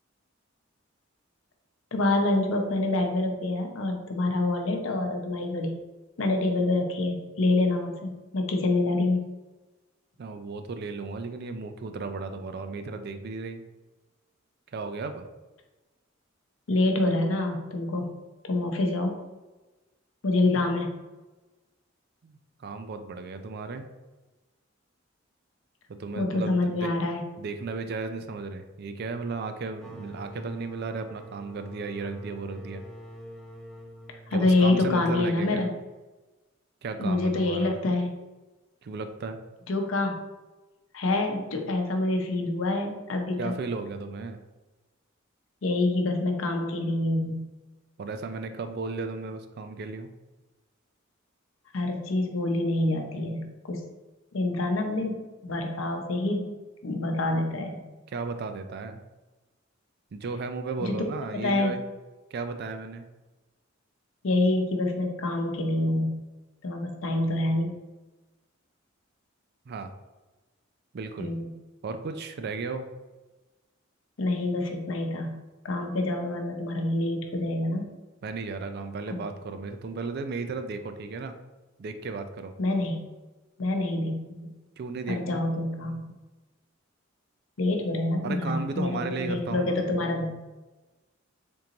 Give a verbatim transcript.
तुम्हारा lunch box मैंने bag में रख दिया है और तुम्हारा वॉलेट और तुम्हारी घड़ी मैंने टेबल पे रखी है, ले लेना उनसे। मैं किचन में जा रही हूँ। ना वो तो ले लूंगा, लेकिन ये मुंह क्यों उतरा पड़ा तुम्हारा और मेरी तरफ देख भी नहीं रही? क्या हो गया अब? लेट हो रहा है ना तुमको, तुम ऑफिस जाओ, मुझे भी काम है। काम बहुत बढ़ गया तुम्हारे। तो तुम्हें वो तो मतलब समझ में दे, आ रहा है। देखना भी जायज़ नहीं समझ रहे? ये क्या है मतलब, आंखें आंखें तक नहीं मिला रहे, अपना काम कर दिया, ये रख दिया वो रख दिया। क्या अब कुछ यही काम तो से काम मतलब ही है है ना क्या क्या? मेरा। क्या काम मुझे है तो यही तुम्हारा? लगता है। क्यों लगता है? जो काम है, जो ऐसा मुझे फील हुआ है अभी क्या तक, फील हो गया तुम्हें? यही कि बस मैं काम के लिए ही हूँ। और ऐसा मैंने कब बोल दिया तुम्हें उस काम के लिए? हर चीज बोली नहीं जाती है, कुछ इंसान अपने बर्ताव से ही बता देता है। क्या बता देता है? जो है मुंह पे मुझे बोलो तो ना, पता ये है, जो है। क्या बताया मैंने? यही कि बस मैं काम के लिए हूँ, तो बस टाइम तो है नहीं। हाँ, बिल्कुल। हम्म, और कुछ रह गया हो? नहीं बस इतना ही था। काम पे जाओ वरना तुम्हारा लेट हो जाएगा ना। मैं नहीं जा रहा काम, पहले अब बात करो मेरे, तुम पहले तो मेरी तरफ देखो, ठीक है ना? देख के बात करो। मैं नहीं, मैं नहीं देखूंगी। क्यों नहीं अब देखूं? जाओ तुम काम, लेट हो रहा है ना अरे तुम्हारा। काम भी तो मैं हमारे लिए ही करता देख लोगे हूँ। तो तुम्हारा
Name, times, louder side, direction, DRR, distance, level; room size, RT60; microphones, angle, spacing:
voice 1, 1.9-5.8 6.2-9.2 16.7-18.1 18.5-19.1 20.2-20.9 26.2-27.2 34.3-35.7 37.0-38.1 39.7-40.2 40.9-43.5 45.6-47.4 51.7-53.8 54.3-56.5 56.8-57.8 60.8-61.7 64.2-66.2 66.6-67.8 71.2-71.5 74.2-75.4 75.6-77.9 79.1-79.2 82.6-83.0 83.6-84.5 85.1-86.2 87.6-90.3, left 2 dB, 75° left, 3 dB, 0.7 m, -26 dB
voice 2, 10.2-13.6 14.7-15.3 22.2-23.8 25.9-26.9 27.4-32.8 34.3-35.7 36.8-37.8 38.8-39.4 43.4-44.4 48.0-50.1 58.1-59.0 60.1-61.8 62.3-63.0 69.7-69.9 70.9-71.3 71.8-72.8 78.2-81.3 81.8-82.5 84.8-85.4 88.2-89.9, right 4 dB, 55° right, 8 dB, 0.4 m, -35 dB
sound 1, 29.8-35.2, right 1 dB, ahead, 0.6 m, -46 dB
3.8 x 3.6 x 2.9 m, 1.1 s
head